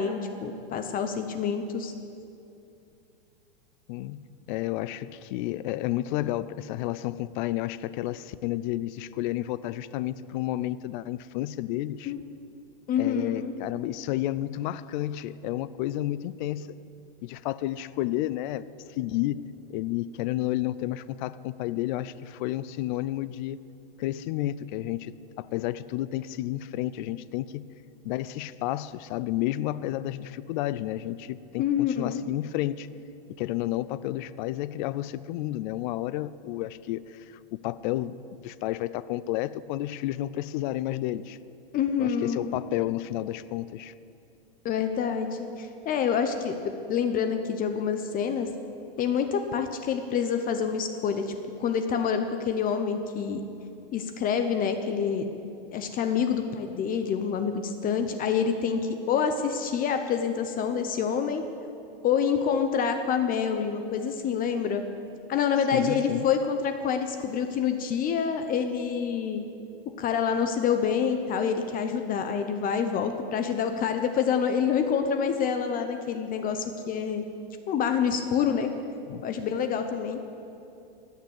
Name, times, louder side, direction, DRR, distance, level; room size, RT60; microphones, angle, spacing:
voice 1, 0.0-1.9 12.0-12.2 12.9-13.5 31.6-32.2 41.7-42.5 44.6-45.3 45.6-48.5 49.0-51.3 51.6-53.4 53.9-55.3 55.7-61.4 62.0-64.8 65.3-69.4 70.0-77.3 77.7-78.7 79.2-80.2, left 7 dB, 30° left, 7 dB, 0.8 m, -27 dB
voice 2, 3.9-4.2 4.5-12.1 13.0-16.7 17.2-18.6 18.9-19.4 19.7-23.6 24.0-27.7 28.0-32.9 33.4-41.4 42.0-43.9 65.7-66.3 79.1-79.2, left 14 dB, 55° left, 17 dB, 0.5 m, -31 dB
14.5 x 6.7 x 9.6 m, 2.7 s
hypercardioid pair, 130°, 29 cm